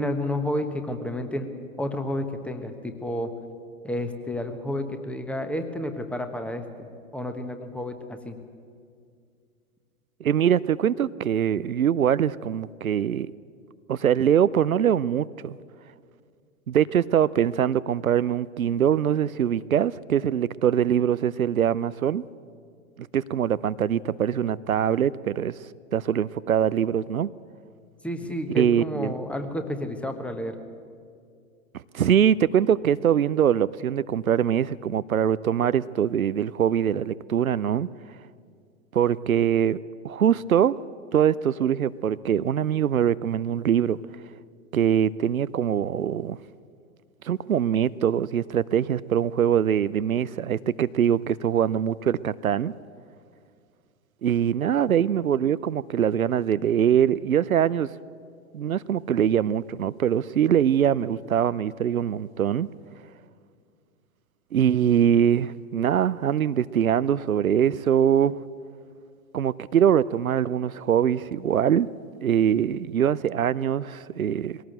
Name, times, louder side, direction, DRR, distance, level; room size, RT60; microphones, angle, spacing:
voice 1, 0.0-1.5 1.8-3.3 3.8-6.9 7.1-8.0 8.2-8.4 28.0-30.5, left 1 dB, 5° left, 7 dB, 1.2 m, -30 dB
voice 2, 10.2-13.3 13.9-15.6 16.7-22.2 23.0-25.5 25.9-27.3 28.6-29.2 31.7-37.9 38.9-39.8 40.0-40.8 41.1-44.0 44.7-46.4 47.2-52.7 54.2-57.9 58.5-62.7 64.5-68.4 69.3-71.9 72.2-74.6, right 9 dB, 80° right, 17 dB, 0.6 m, -23 dB
21.5 x 17.5 x 8.0 m, 2.2 s
figure-of-eight pair, 105°, 42 cm